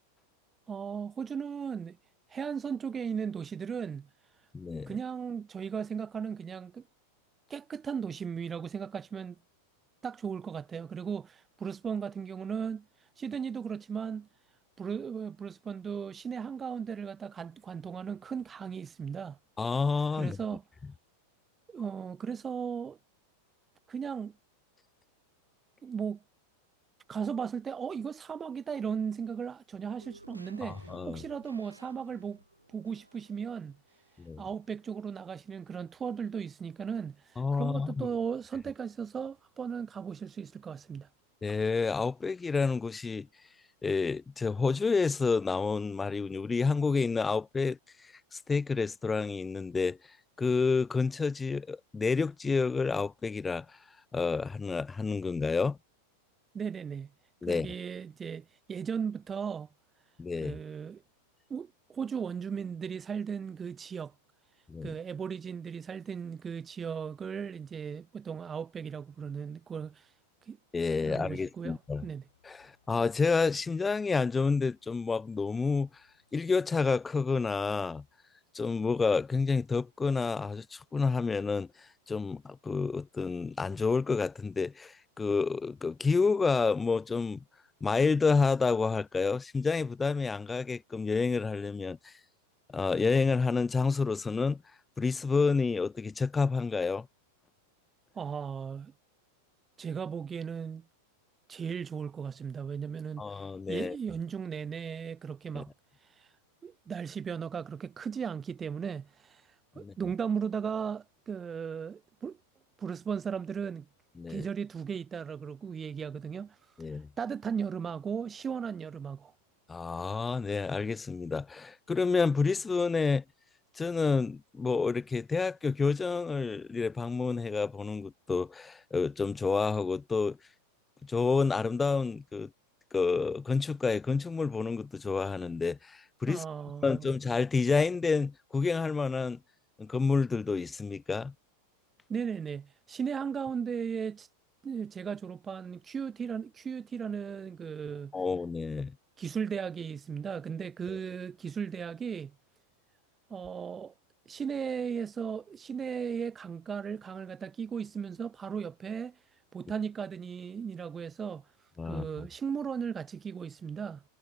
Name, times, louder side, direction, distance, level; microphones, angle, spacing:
voice 1, 0.7-2.0 2.3-4.1 4.9-6.8 7.5-9.4 10.0-12.8 13.2-14.3 14.8-19.4 20.2-20.6 21.7-23.0 23.9-24.3 25.8-26.2 27.1-32.4 32.7-33.8 34.4-41.1 56.5-57.1 57.4-59.7 60.4-61.0 61.5-64.1 64.8-70.1 70.4-70.6 71.0-72.2 98.1-98.9 99.8-100.8 101.5-105.7 106.0-106.3 106.6-112.4 112.8-113.9 114.3-116.6 116.9-119.3 136.3-137.1 142.1-144.3 144.6-148.1 149.2-152.3 153.3-153.9 154.3-159.2 159.5-161.4 161.8-164.0, right 7 dB, 20° right, 0.4 m, -36 dB
voice 2, 4.5-5.0 19.6-20.4 30.6-31.2 34.2-34.4 37.4-38.1 41.4-43.3 43.8-47.8 48.3-50.0 50.4-53.7 54.1-55.8 57.4-57.7 60.2-60.6 64.7-65.0 70.7-72.1 72.4-75.9 76.3-78.0 78.5-87.4 87.8-92.1 92.7-94.6 95.0-97.1 103.2-104.0 105.5-105.6 109.8-109.9 114.2-114.5 116.8-117.1 119.7-123.2 123.8-130.4 131.0-132.5 132.9-136.4 136.8-139.4 139.8-141.3 148.1-149.0 150.9-151.0 161.8-162.1, left 4 dB, 15° left, 0.7 m, -29 dB
sound 1, 30.0-34.5 34.8-34.9, right 2 dB, 85° right, 5.4 m, -55 dB
sound 2, 71.0-76.5, left 7 dB, 70° left, 6.9 m, -72 dB
figure-of-eight pair, 90°, 0 cm